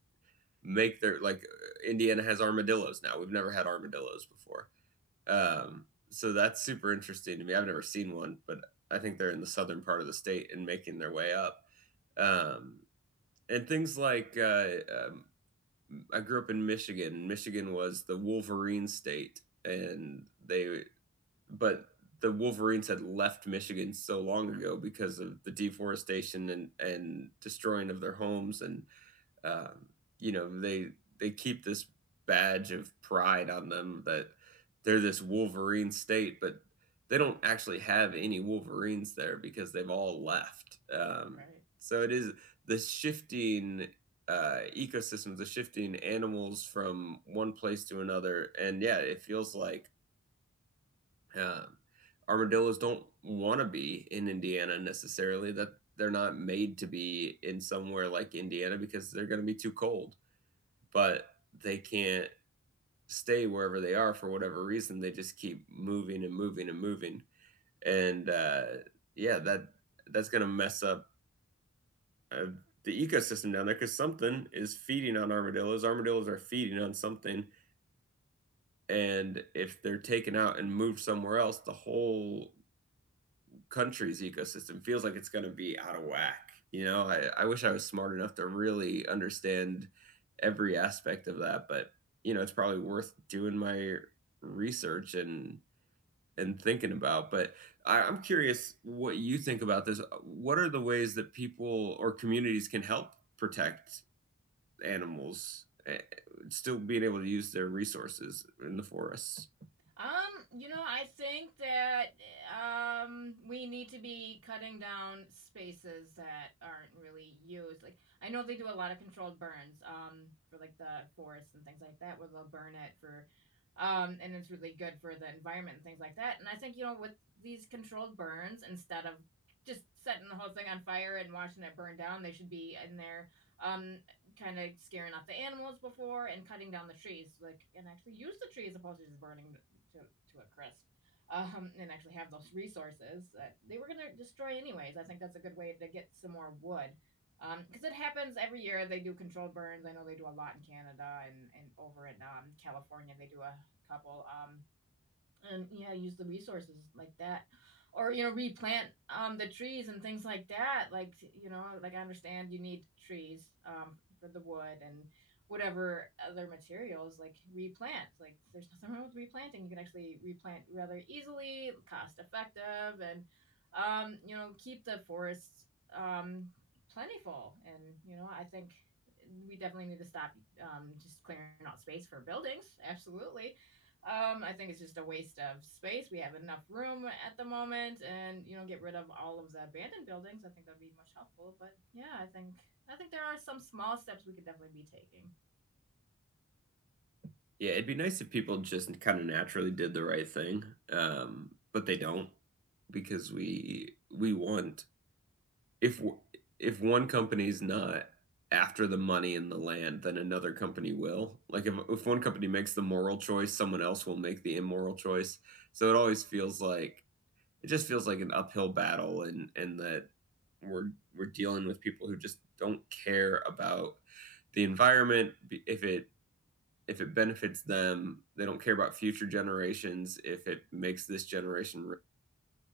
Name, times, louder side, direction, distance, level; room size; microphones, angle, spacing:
voice 1, 0.6-4.6 5.3-5.8 6.1-8.6 8.9-11.6 12.2-12.8 13.5-15.2 15.9-19.3 19.6-20.9 21.5-21.9 22.2-28.8 29.4-29.8 30.2-30.9 31.2-31.8 32.3-34.6 34.8-36.6 37.1-40.6 40.9-41.4 41.8-43.9 44.3-49.8 51.3-51.7 52.3-60.1 60.9-61.3 61.6-62.3 63.1-67.2 67.8-68.8 69.2-69.7 70.1-71.0 72.3-72.6 72.8-77.5 78.9-82.5 83.5-90.1 90.4-91.9 92.2-94.1 94.4-95.6 96.4-104.0 104.8-109.5 197.6-201.5 201.7-202.3 202.9-204.7 205.8-206.2 206.6-208.1 208.5-216.9 217.6-220.1 220.6-226.0 226.9-231.9, right 5 dB, 40° right, 0.5 m, -34 dB
voice 2, 110.0-117.9 118.2-123.2 123.8-127.1 127.4-129.2 129.6-133.2 133.6-134.0 134.4-139.6 139.9-140.1 140.3-140.7 141.3-146.9 147.4-153.6 153.9-154.6 155.4-163.9 164.2-165.0 165.5-173.2 173.7-175.4 175.9-176.5 176.9-178.8 179.2-180.3 180.6-192.5 192.9-195.3, right 4 dB, 90° right, 1.4 m, -42 dB
5.6 x 2.7 x 3.2 m
head